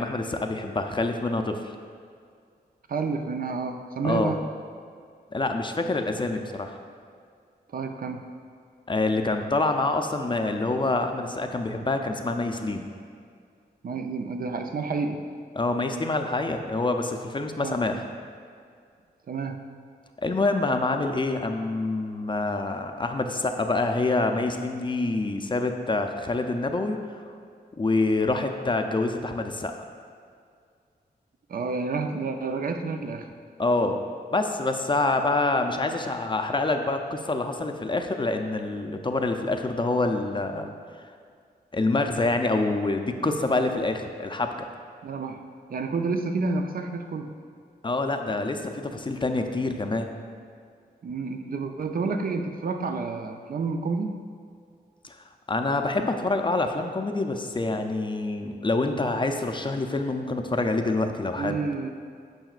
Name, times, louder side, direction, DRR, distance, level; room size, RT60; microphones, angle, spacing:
voice 1, 0.0-1.6 4.0-4.3 5.3-6.8 8.9-12.8 15.6-18.1 20.2-27.2 27.8-29.7 33.6-34.0 34.3-40.7 41.7-44.5 47.8-50.1 55.0-55.2 55.5-61.6, left 2 dB, 30° left, 5 dB, 0.5 m, -26 dB
voice 2, 2.9-4.4 7.7-8.2 13.8-15.2 17.6-17.8 19.3-19.6 31.5-33.3 43.2-43.3 45.0-45.4 45.7-47.3 51.0-54.2 61.4-61.9, right 4 dB, 55° right, 5 dB, 0.5 m, -29 dB
8.9 x 5.6 x 2.5 m, 2.2 s
cardioid pair, 65°, 17 cm